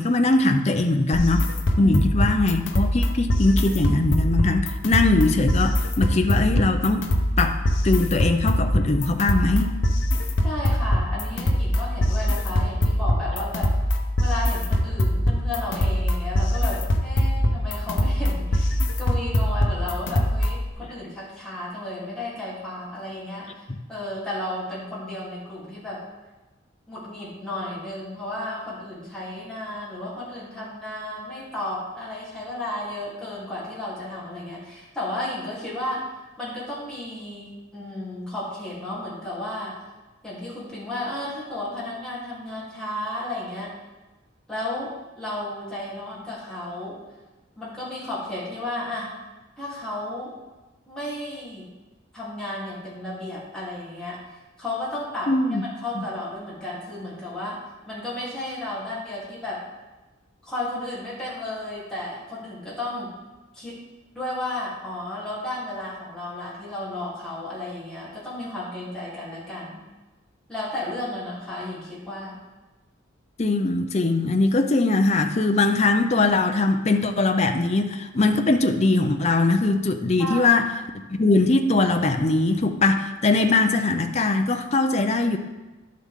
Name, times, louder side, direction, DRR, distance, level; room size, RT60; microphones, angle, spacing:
voice 1, 0.0-1.4 1.8-7.1 7.4-7.6 7.8-9.7 23.7-23.8 55.3-55.6 56.0-56.1 73.4-80.7 81.1-85.4, left 2 dB, 35° left, 5 dB, 0.6 m, -21 dB
sound 1, 1.1-20.7, left 1 dB, 65° left, 1.0 m, -23 dB
voice 2, 1.8-2.3 10.4-13.7 14.2-26.0 26.9-36.0 36.4-39.8 40.2-43.7 44.5-47.0 47.6-49.1 49.6-50.3 50.9-51.7 52.1-54.2 54.6-55.3 55.8-57.6 57.8-59.6 60.4-63.1 63.5-63.8 64.1-69.8 70.5-72.4 80.2-80.5, left 1 dB, 5° left, -9 dB, 3.3 m, -33 dB
11.5 x 7.6 x 3.7 m, 1.1 s
head